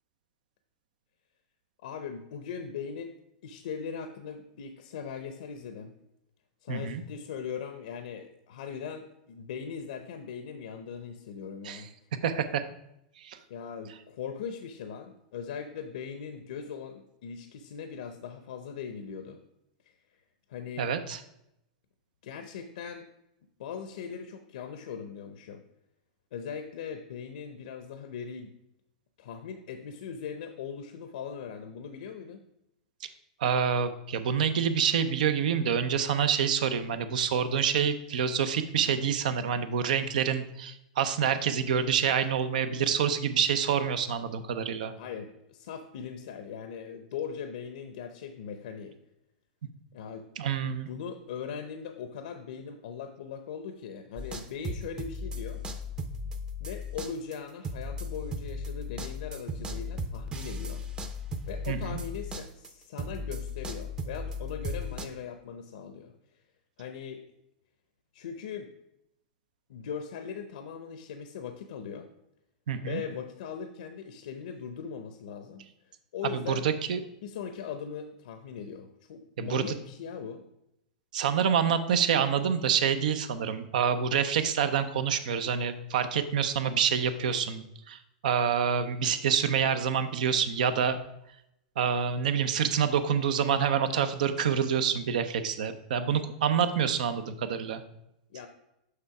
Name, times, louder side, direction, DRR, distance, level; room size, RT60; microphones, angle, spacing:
voice 1, 1.8-3.1 3.4-5.9 6.6-11.9 13.5-19.4 19.8-20.2 20.5-20.9 22.2-23.1 23.6-25.6 26.3-28.5 29.2-32.4 45.0-49.0 49.9-50.3 50.6-55.6 56.6-60.8 61.5-66.1 66.8-67.2 68.1-68.7 69.7-72.1 72.8-75.7 76.1-76.7 77.2-80.4 98.3-98.5, left 7 dB, 75° left, 8 dB, 0.6 m, -40 dB
voice 2, 6.7-7.0 11.6-11.8 12.2-12.6 13.2-13.4 20.8-21.2 33.4-44.9 50.4-50.9 61.7-62.0 72.7-73.0 76.3-77.0 79.4-79.7 81.1-91.0 91.8-97.8, right 7 dB, 75° right, 11 dB, 0.7 m, -27 dB
sound 1, 54.2-62.7 63.0-65.0, left 2 dB, 20° right, 0.7 m, -36 dB
6.6 x 5.6 x 4.8 m, 0.83 s
hypercardioid pair, 125°, 4 cm